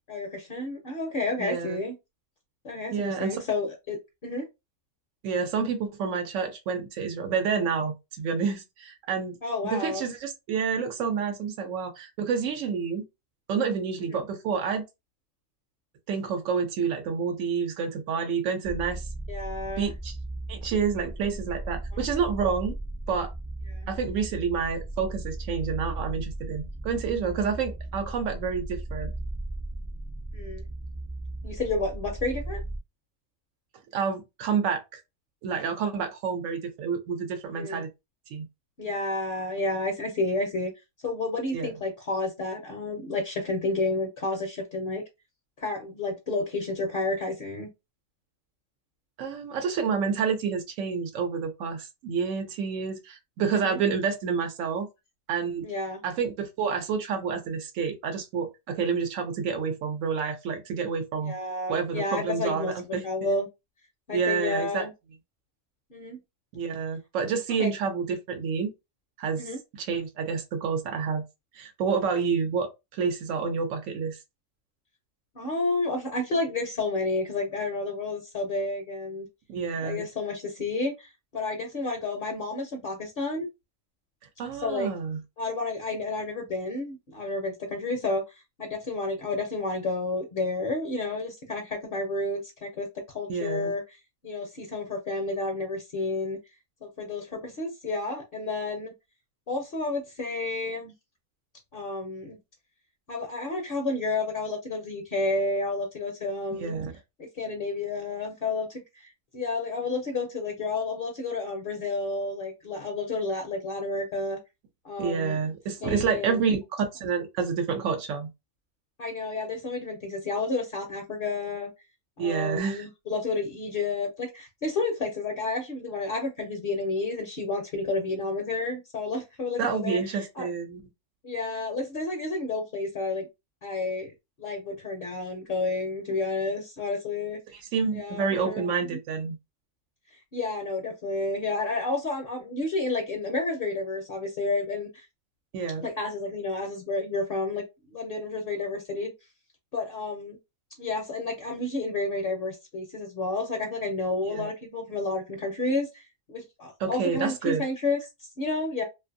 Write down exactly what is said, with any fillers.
Oh, you're Christian? Oh, okay, okay, I Yeah. see. Okay, that's Yeah, and interesting. so So it mhm. yeah, some people from my church went to Israel. They're there now, to be honest. And Oh, the pictures wow. are just, yeah, it looks so nice. I'm just like, wow. Because usually, or not even usually, but Mhm. before I'd think of going to like the Maldives, going to Bali, going to nice Yeah. beach beaches, like places like that, which is not wrong, but I Yeah. think recently my focus has changed and now I'm interested in going to Israel because I think I'll come back very different. Mm. You said you're what what's very different? I'll come back like I'll come back home very different with, with a different Mm. mentality. Yeah, yeah, I see, I see, I see. So what what do you Yeah. think like caused that um like shift in thinking, like cause a shift in like prior like the locations you're prioritizing? Um, I just think my mentality has changed over the past year, two years, because I've Mm-hmm. been investing in myself. And Yeah. I think before I saw travel as an escape. I just thought, okay, let me just travel to get away from real life, like to get away from Yeah. whatever the Yeah, that's problems like are that most I'm people facing. travel. I think Yeah, yeah. exactly. Mm-hmm. Yeah. But just seeing Okay. travel differently Mm-hmm. has changed, I guess, the goals that I have. But what about you? What places are on your bucket list? Um, I feel like there's so many because like I don't know, the world is so big and like Yeah. there's so much to see. But I definitely want to go. My mom is from Pakistan, so like Ah, I want to. I and I've never been. I've never been to the country, so I definitely want to. I would definitely want to go there. You know, just to kind of connect with my roots, connect with the yeah. culture. You know, see some of her family that I've never seen. So for those purposes, yeah. And then also I would say, um. I, w- I want to travel in Europe. Like I would love to go to the U K. I would love to go to um Yeah. like Scandinavia. Like I would love to, yeah. Like I would love to go to like Europe. I would love to go to um Brazil. Like La I would love to go to Lat like Latin America, um Yeah. It's it's like Spain. every continent has a different culture. I know. Yeah, there's so many different things to see. I want to go to South Africa. Yeah. Um, would love to go to Egypt. Like there's so many places. Like I actually really want to. I have a friend who's Vietnamese and she wants me to go to Vietnam with her. So I would love. I would love to That go would be there. I, interesting. Yeah, like there's like there's like no place that I like I like would turn down going, to be honest, honestly. So you seem Yeah, very for sure. open-minded then. Yeah, no, definitely. Yeah, and I also I'm, I'm usually in like in America is very diverse, obviously, right? And Yeah. like as is like you know as is where you're from, like London, which is a very diverse city. But um, yes, and like I'm usually in very very diverse spaces as well. So like I feel like I know a lot Yeah. of people from a lot of different countries, which uh, also Okay, kind that's of piques my good. interests. You know? Yeah.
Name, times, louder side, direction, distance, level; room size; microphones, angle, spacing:
voice 1, 0.1-1.9 2.6-4.5 9.4-10.1 14.1-14.2 19.3-19.9 21.9-22.0 23.7-23.9 30.3-30.6 31.4-32.6 37.5-37.8 38.8-40.7 41.0-45.0 45.6-47.7 53.5-53.8 55.6-56.0 61.3-62.7 63.0-63.5 64.1-64.9 65.9-66.2 67.6-67.7 69.4-69.6 75.3-79.3 79.8-83.5 84.6-84.9 85.4-92.9 93.1-94.0 94.2-96.4 96.8-98.9 99.5-100.9 101.7-102.4 103.1-106.8 107.2-114.4 114.8-115.4 115.8-116.4 119.0-121.7 122.2-130.5 131.2-133.3 133.6-134.1 134.4-137.4 137.9-138.6 138.9-139.0 140.1-145.1 145.8-147.6 147.9-149.1 149.7-150.4 150.8-158.8, left 3 dB, 55° left, 0.7 m, -31 dB
voice 2, 1.4-1.8 2.9-3.4 5.2-9.4 9.6-13.0 13.5-14.8 16.1-19.1 19.8-20.2 20.5-22.7 23.1-23.3 23.9-29.1 33.9-35.0 35.4-37.9 38.3-38.5 41.5-41.7 49.2-54.9 55.3-55.6 56.0-61.4 61.7-63.3 64.1-64.8 66.5-68.7 69.2-69.5 69.8-71.2 71.5-74.2 79.5-80.0 84.4-85.2 93.3-93.7 106.6-106.9 115.0-118.3 122.2-122.9 129.6-130.8 137.7-139.4 145.5-145.9 154.2-154.5 156.8-157.6, right 6 dB, 85° right, 0.9 m, -29 dB
sound 1, 18.6-32.8, right 2 dB, 30° right, 0.4 m, -36 dB
2.5 x 2.5 x 2.5 m
omnidirectional pair, 1.3 m